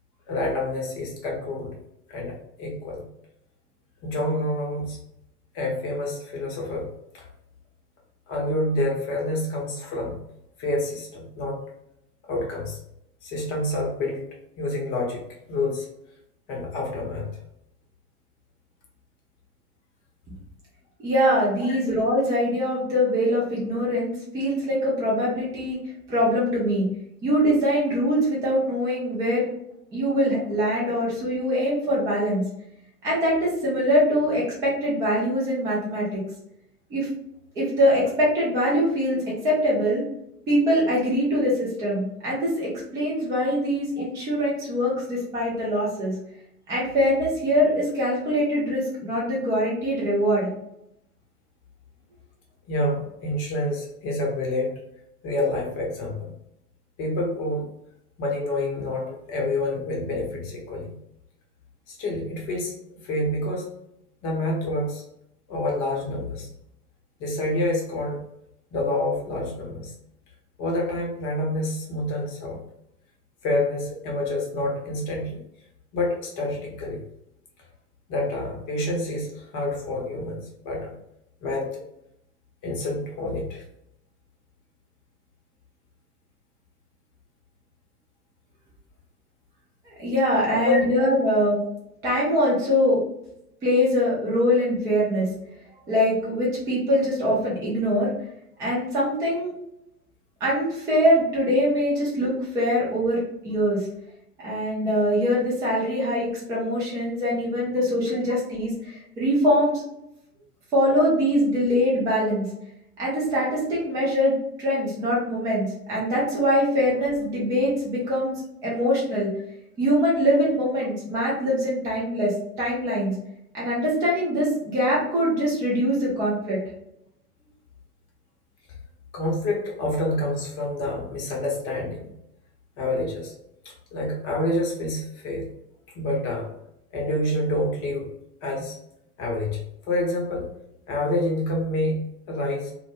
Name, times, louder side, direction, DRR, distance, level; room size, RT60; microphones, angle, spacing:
voice 1, 0.3-1.7 2.1-2.3 2.6-3.1 4.0-5.0 5.5-6.9 7.1-7.3 8.3-10.2 10.6-11.6 12.3-12.8 13.2-14.2 14.6-15.2 15.5-15.9 16.5-17.3 30.8-30.9 52.7-54.8 55.2-56.3 57.0-57.7 58.2-60.9 61.9-62.7 63.0-63.7 64.2-65.0 65.5-66.5 67.2-68.2 68.7-69.9 70.6-72.6 73.4-75.4 75.9-77.0 78.1-80.9 81.4-81.8 82.6-83.6 90.4-90.8 129.1-132.1 132.8-133.3 133.6-135.5 135.9-136.5 136.9-138.1 138.4-138.8 139.2-140.5 140.9-142.7, left 1 dB, 35° left, -1 dB, 0.7 m, -27 dB
voice 2, 21.0-25.8 26.1-26.9 27.2-29.5 29.9-32.4 33.0-36.2 36.9-37.1 37.6-40.0 40.5-46.1 46.7-50.5 90.0-91.6 92.0-93.0 93.6-95.3 95.9-98.1 98.6-99.5 100.4-103.9 104.4-109.8 110.7-112.5 113.0-119.3 119.8-123.1 123.5-126.6, equal, 10° right, -6 dB, 0.4 m, -23 dB
2.1 x 2.0 x 3.0 m, 0.79 s
figure-of-eight pair, 95°, 46 cm